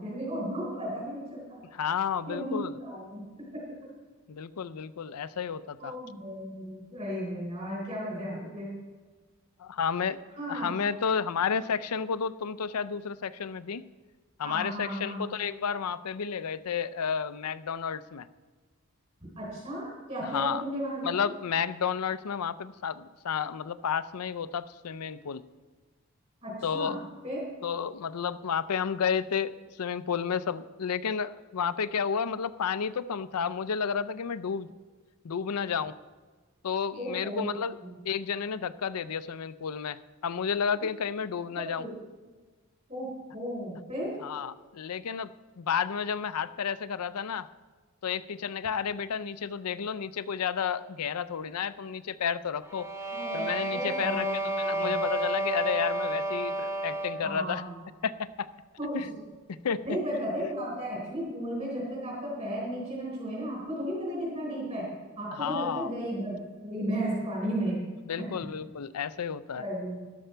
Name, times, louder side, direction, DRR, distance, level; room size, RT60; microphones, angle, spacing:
voice 1, 0.0-1.6 2.2-3.8 5.8-8.7 10.4-10.7 14.4-15.3 19.2-21.3 26.4-27.0 27.2-27.4 37.0-37.5 37.8-37.9 41.8-41.9 42.9-44.2 53.1-54.9 57.2-57.8 58.8-59.2 59.8-64.9 65.2-67.8 68.2-68.5 69.6-69.9, equal, 30° right, -4 dB, 4.3 m, -34 dB
voice 2, 1.7-2.7 4.3-5.9 9.6-10.2 10.5-13.8 14.4-18.3 20.3-20.6 21.0-25.4 26.6-27.0 27.6-29.5 29.8-34.7 35.2-35.9 36.6-37.8 38.0-41.9 44.2-47.5 48.0-52.9 53.3-57.6 58.0-58.5 58.9-59.1 59.5-60.0 65.3-65.9 68.1-69.6, left 7 dB, 90° left, 15 dB, 0.5 m, -31 dB
sound 1, 52.6-57.4, right 2 dB, 15° right, 1.1 m, -31 dB
13.5 x 12.5 x 4.5 m, 1.4 s
head